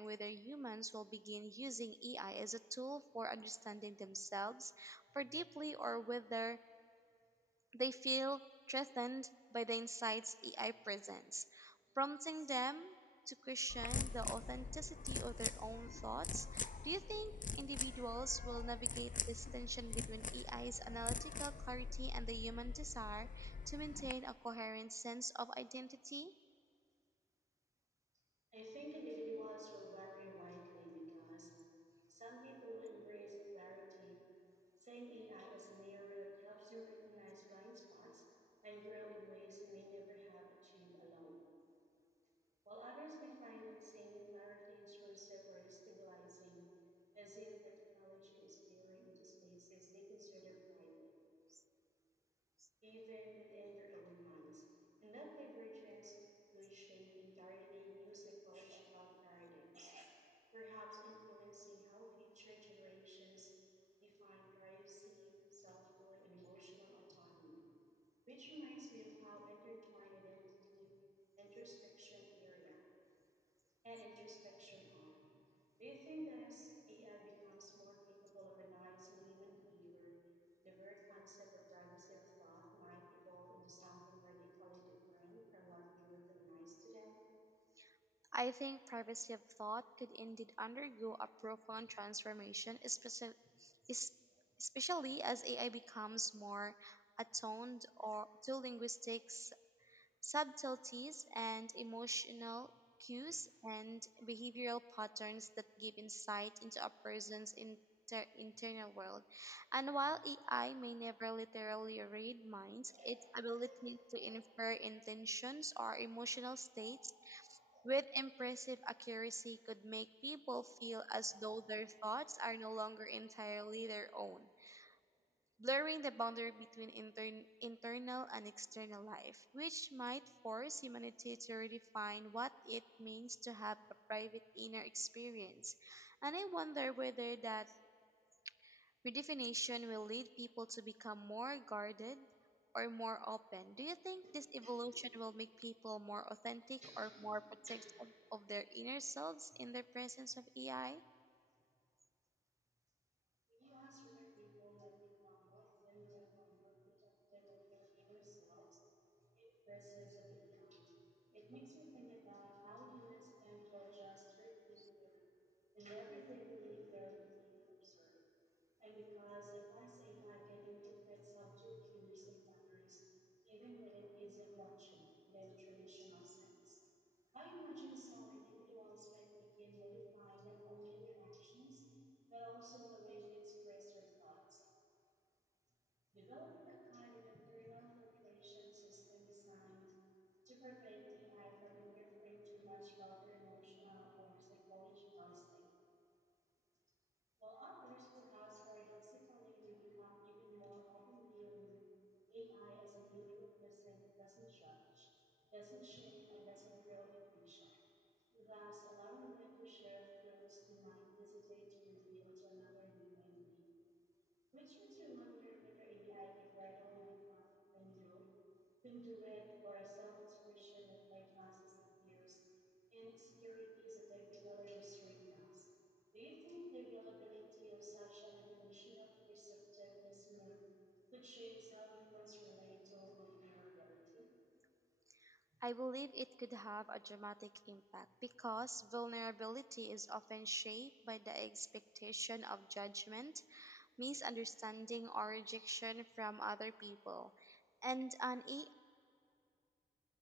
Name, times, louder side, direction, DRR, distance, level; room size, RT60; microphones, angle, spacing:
voice 1, 0.0-6.6 7.7-8.4 8.7-12.9 13.3-26.3 51.5-51.6 87.8-88.0 88.3-94.1 94.6-99.6 99.8-102.7 103.0-105.5 105.8-107.8 108.1-117.0 117.2-117.6 117.8-125.0 125.6-133.8 134.1-137.8 138.6-142.3 142.7-147.4 147.7-147.8 148.3-151.0 235.1-248.7, right 2 dB, 20° right, 17 dB, 0.7 m, -45 dB
sound 1, 13.7-24.1, left 4 dB, 50° left, 0.7 m, -45 dB
voice 2, 28.5-31.6 32.1-34.2 34.8-38.2 38.6-41.4 42.6-46.7 47.1-51.1 52.8-54.7 55.0-56.2 56.5-60.2 60.5-63.5 64.0-67.7 68.3-70.5 70.7-70.9 71.4-72.8 73.8-75.4 75.8-80.2 80.6-87.2 91.7-91.8 98.0-98.2 103.2-103.4 104.1-104.5 110.9-111.0 112.0-112.1 112.8-114.4 116.8-117.9 120.5-120.9 121.2-121.8 122.2-122.4 122.7-122.9 123.4-123.6 144.2-144.3 144.6-144.9 146.8-147.3 147.7-148.0 153.5-158.8 159.4-161.0 161.3-165.2 165.7-168.2 168.8-173.0 173.4-176.8 177.3-184.7 186.1-189.9 190.4-195.7 197.4-201.8 202.3-205.1 205.5-207.8 208.3-213.6 214.5-218.3 218.8-222.4 222.9-225.8 226.1-230.6 231.1-234.3 238.0-238.1 244.1-244.3, right 1 dB, 45° right, 1 dB, 7.6 m, -57 dB
26.5 x 20.0 x 8.8 m, 2.5 s
cardioid pair, 40°, 17 cm